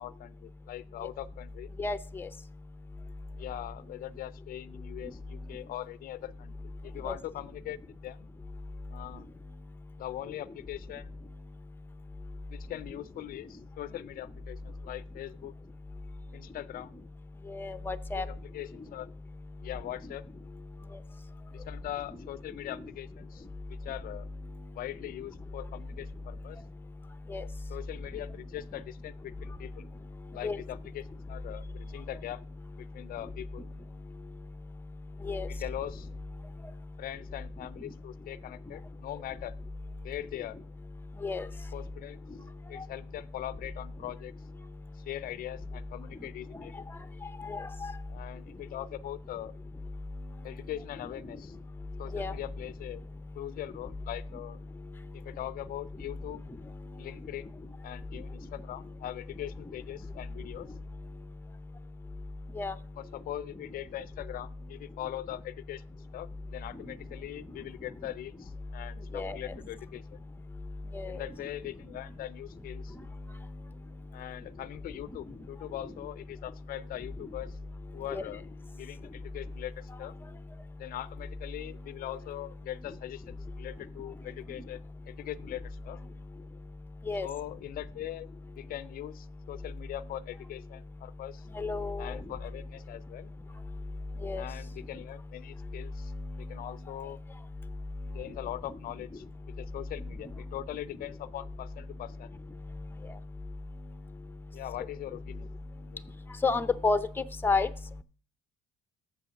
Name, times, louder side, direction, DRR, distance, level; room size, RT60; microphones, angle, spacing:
voice 1, 0.0-1.7 3.3-7.8 8.0-8.3 8.9-9.2 10.0-11.1 12.5-15.5 16.3-16.9 18.2-19.1 19.6-20.3 21.5-24.3 24.7-26.6 27.7-29.9 30.3-32.4 32.8-33.7 35.5-36.1 37.0-39.5 40.0-40.6 41.7-42.2 42.7-44.3 44.9-46.9 48.1-49.5 50.4-51.6 52.0-53.0 53.4-54.6 55.1-56.4 57.0-57.5 57.8-60.7 63.0-70.2 71.1-73.0 74.1-77.6 77.9-78.4 78.7-80.1 80.8-84.8 85.1-86.0 87.2-88.3 88.5-91.5 92.0-93.3 94.3-96.1 96.4-97.2 98.1-99.2 99.6-102.4 104.5-105.5 105.8-106.0, left 13 dB, 60° left, 17 dB, 0.4 m, -41 dB
voice 2, 1.8-2.3 7.1-7.2 17.5-18.3 27.3-27.4 30.4-30.6 35.3-35.5 41.2-41.4 47.5-47.6 52.1-52.3 62.6-62.7 69.1-69.4 70.9-71.2 78.1-78.2 87.1-87.3 91.6-92.1 94.2-94.4 106.4-107.0 107.4-107.7, left 3 dB, 10° left, 13 dB, 0.6 m, -30 dB
7.5 x 5.5 x 6.2 m, 0.41 s
cardioid pair, 110°, 17 cm